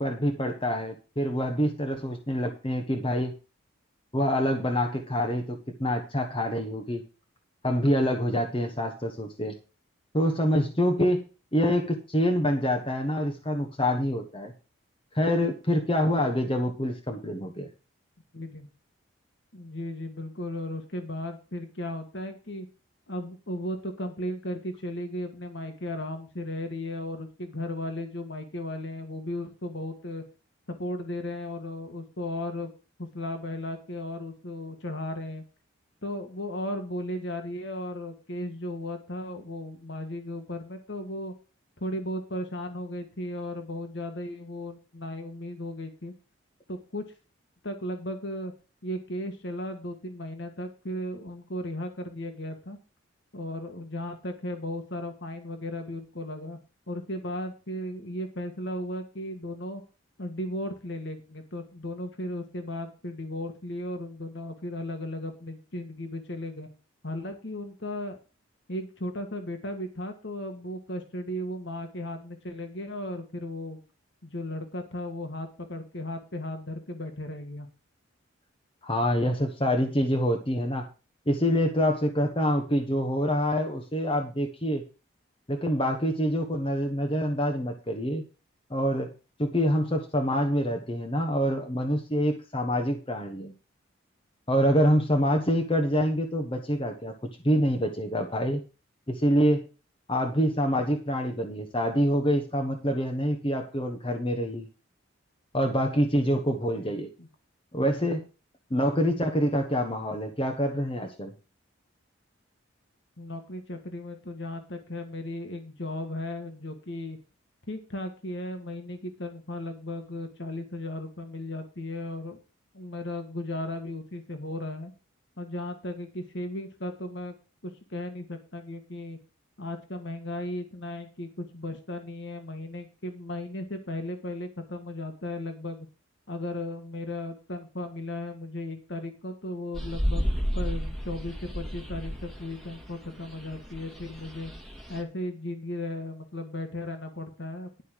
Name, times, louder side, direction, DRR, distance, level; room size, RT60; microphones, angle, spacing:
voice 1, 0.0-3.3 4.1-7.0 7.6-9.5 10.1-11.3 11.5-14.5 15.1-17.7 78.8-80.9 81.3-84.8 85.5-88.3 88.7-89.1 89.4-93.5 94.5-98.6 99.1-99.7 100.1-104.7 105.5-107.1 107.7-108.2 108.7-111.3, equal, 25° left, 4 dB, 1.2 m, -26 dB
voice 2, 18.3-18.7 19.5-22.7 23.1-30.2 30.7-32.7 33.0-35.4 36.0-41.3 41.8-46.1 46.7-47.0 47.6-48.5 48.8-52.8 53.3-56.6 56.9-59.8 60.2-66.7 67.0-68.2 68.7-73.8 74.2-77.7 106.8-107.3 113.2-117.2 117.7-122.4 122.7-124.9 125.4-127.3 127.6-129.2 129.6-135.9 136.3-140.3 140.5-144.5 144.9-147.8, left 1 dB, 60° left, 6 dB, 1.7 m, -36 dB
sound 1, 139.7-145.0, equal, ahead, 1.8 m, -32 dB
11.5 x 5.4 x 6.4 m, 0.32 s
head